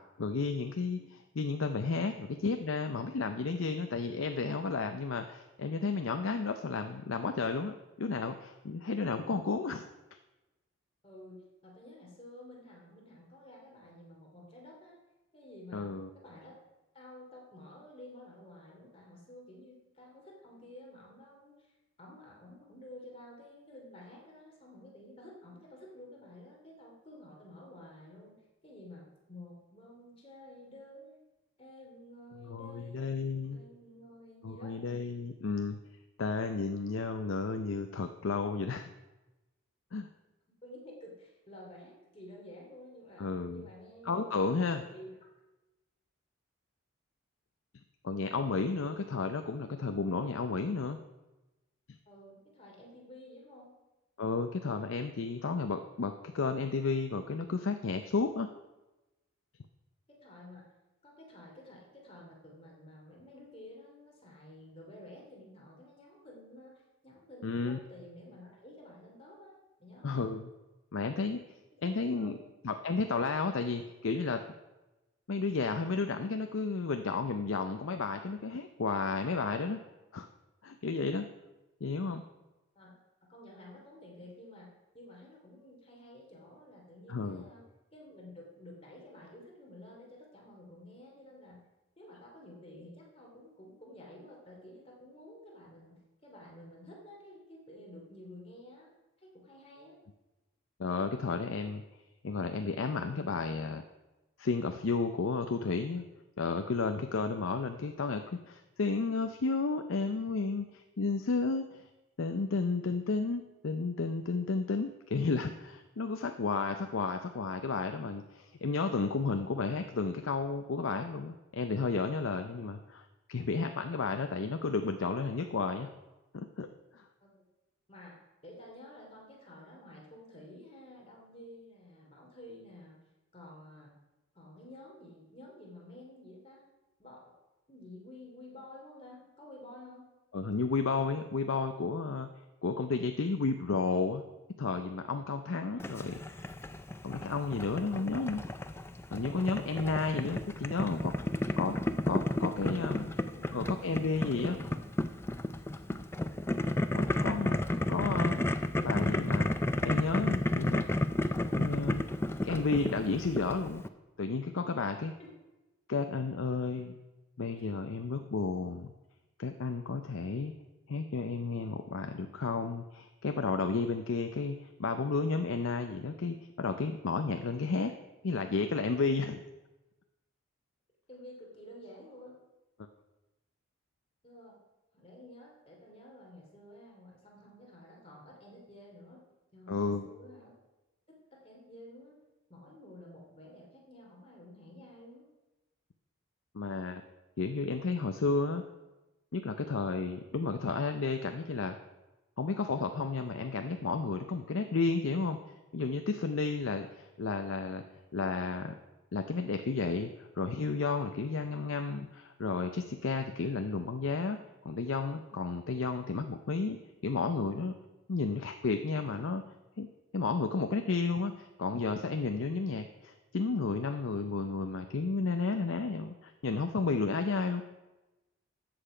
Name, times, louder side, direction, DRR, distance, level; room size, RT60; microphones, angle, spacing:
voice 1, 0.2-9.9 15.7-16.1 32.4-33.6 34.4-35.8 36.2-38.9 39.9-40.1 43.2-43.6 44.1-44.8 48.0-51.0 54.2-58.5 67.4-67.8 70.0-70.5 70.9-71.4 71.8-72.4 72.6-74.4 75.3-79.8 80.1-80.3 80.6-81.3 81.8-82.2 87.1-87.4 100.8-101.8 102.2-103.8 104.4-106.0 106.4-111.9 112.2-125.9 126.3-127.0 140.3-142.3 142.6-144.2 144.6-146.5 147.0-148.4 149.1-151.1 151.6-151.8 152.1-153.1 153.5-154.6 156.9-157.6 157.9-158.5 158.8-159.5 159.8-160.9 161.6-162.1 162.4-163.8 164.2-165.1 165.9-167.0 167.4-168.9 169.4-170.5 170.9-177.9 178.2-179.4 189.7-190.1 196.5-197.0 197.4-198.6 199.3-201.8 202.4-205.4 205.7-207.8 208.1-208.8 209.1-214.4 214.6-217.7 218.1-219.4 219.8-219.9 220.1-227.6, left 4 dB, 80° left, 7 dB, 0.5 m, -32 dB
voice 2, 11.0-15.0 15.3-15.9 16.1-16.6 16.9-28.3 28.6-31.2 31.6-33.1 33.5-34.8 40.6-43.3 43.5-45.1 52.1-53.7 60.1-60.7 61.0-70.2 72.1-72.5 82.7-82.9 83.3-84.7 84.9-87.6 87.9-91.6 92.0-98.9 99.2-100.0 127.2-127.4 127.9-133.0 133.3-133.9 134.3-136.6 137.0-137.3 137.7-140.1 152.5-153.6 154.1-154.8 157.5-158.3 165.2-165.3 181.1-182.4 184.2-184.6 184.9-189.2 189.5-190.6 191.1-192.2 192.5-195.3, left 1 dB, 30° left, -2 dB, 2.8 m, -52 dB
Boiling, 145.8-163.9, left 1 dB, 10° left, 0.4 m, -32 dB
13.5 x 7.8 x 4.9 m, 1.0 s
head